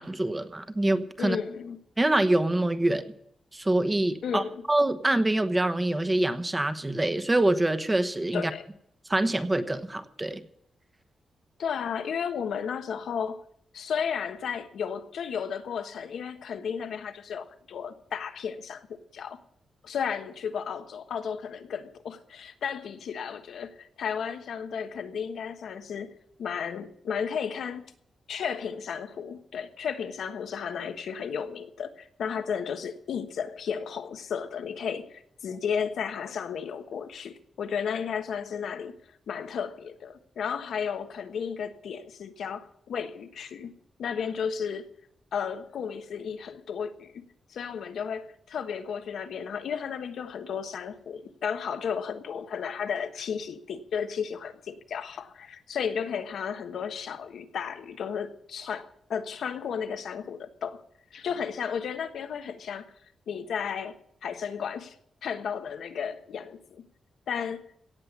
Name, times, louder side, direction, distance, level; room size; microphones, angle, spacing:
voice 1, 0.0-1.4 2.0-3.0 3.5-8.5 9.1-10.4, right 1 dB, 15° right, 1.0 m, -25 dB
voice 2, 1.2-1.8 4.2-4.6 8.3-8.6 11.6-13.4 13.7-18.9 19.1-19.4 19.8-26.1 26.4-27.8 28.3-39.0 39.3-43.7 44.0-44.9 45.3-60.8 61.1-62.8 63.3-65.0 65.2-66.8 67.3-67.7, left 7 dB, 80° left, 1.3 m, -33 dB
17.0 x 7.7 x 8.3 m
wide cardioid pair, 120°, 0 cm